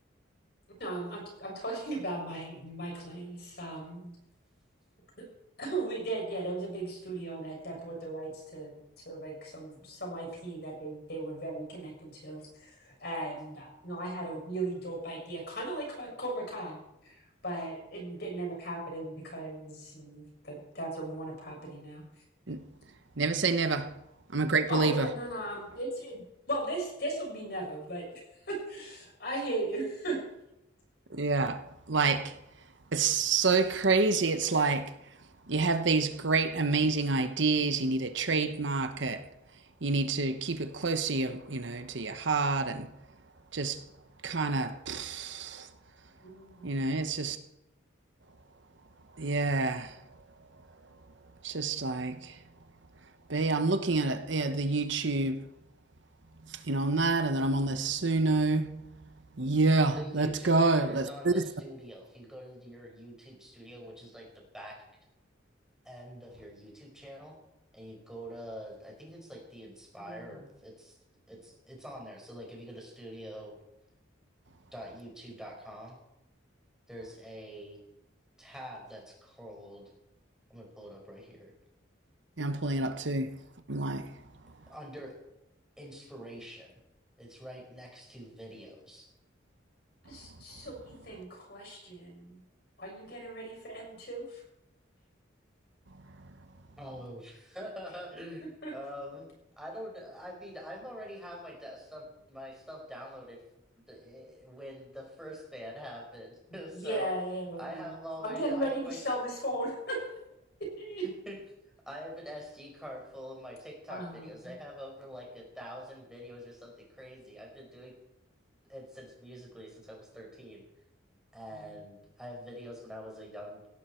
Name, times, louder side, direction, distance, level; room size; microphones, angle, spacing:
voice 1, 0.8-4.1 5.6-22.0 24.7-26.2 26.5-30.2 46.2-46.7 70.0-70.4 90.0-92.4 92.8-94.4 98.4-98.8 106.5-107.9 108.2-110.1 110.6-111.1 113.9-114.6 121.5-121.8, right 1 dB, 50° left, 6.9 m, -37 dB
voice 2, 23.2-23.9 24.3-25.1 31.1-32.4 32.9-34.9 35.5-39.3 39.8-42.9 43.5-43.8 44.2-45.7 46.6-47.4 49.2-50.0 51.4-52.4 53.3-55.5 56.5-59.1 59.4-61.4 82.4-83.3 83.7-84.1 96.2-96.3, right 3 dB, 65° right, 1.0 m, -28 dB
voice 3, 60.0-64.8 65.8-67.3 67.7-71.0 71.3-73.5 74.7-76.0 76.9-77.8 78.4-79.9 80.5-81.5 82.8-82.9 84.7-85.1 85.8-86.7 87.2-89.1 96.8-98.4 98.7-99.3 99.6-103.4 103.8-107.1 107.6-109.0 111.3-111.4 111.9-117.9 118.7-120.6 121.3-123.6, equal, 5° right, 5.2 m, -45 dB
18.0 x 16.5 x 4.5 m
head